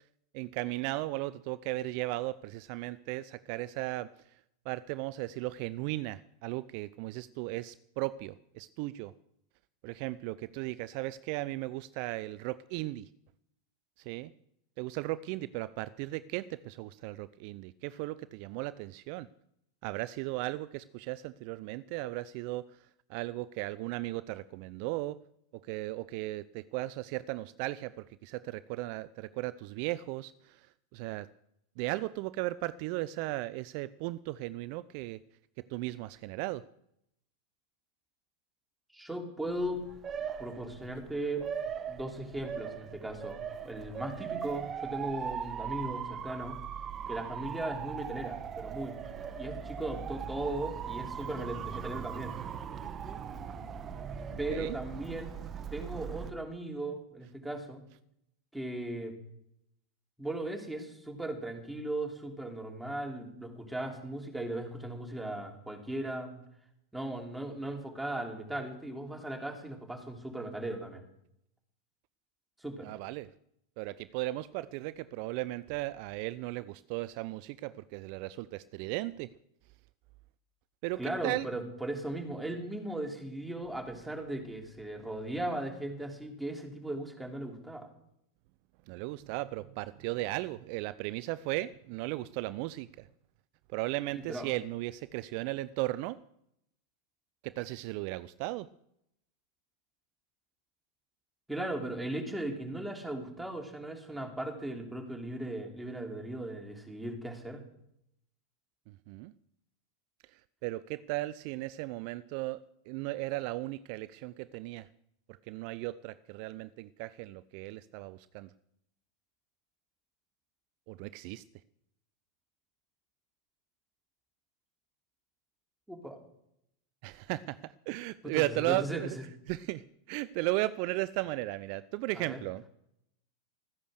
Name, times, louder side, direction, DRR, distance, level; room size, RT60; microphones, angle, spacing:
voice 1, 0.3-4.1 4.7-9.1 9.8-13.1 14.0-14.3 14.8-19.3 19.8-22.8 23.1-25.2 25.5-30.7 30.9-31.3 31.8-35.2 35.7-36.6 54.3-54.8 72.8-73.3 73.8-79.3 80.8-81.5 88.9-93.1 93.7-96.2 97.4-98.7 108.9-109.3 110.3-114.9 115.3-118.5 120.9-121.4 127.0-129.2 129.5-132.7, right 18 dB, 55° right, 17 dB, 0.4 m, -36 dB
voice 2, 38.9-39.8 40.4-41.5 41.9-46.6 47.1-49.0 49.4-52.3 54.4-55.4 55.7-57.8 58.5-59.1 60.2-66.4 66.9-71.0 72.6-72.9 81.0-87.9 94.1-94.5 101.5-107.6 125.9-126.2 128.3-129.0 132.1-132.4, right 1 dB, 5° right, 2 dB, 3.2 m, -37 dB
Motor vehicle (road) / Siren, 39.5-56.3, right 7 dB, 30° right, 1.1 m, -39 dB
14.5 x 10.0 x 6.5 m, 0.76 s
hypercardioid pair, 95°, 0 cm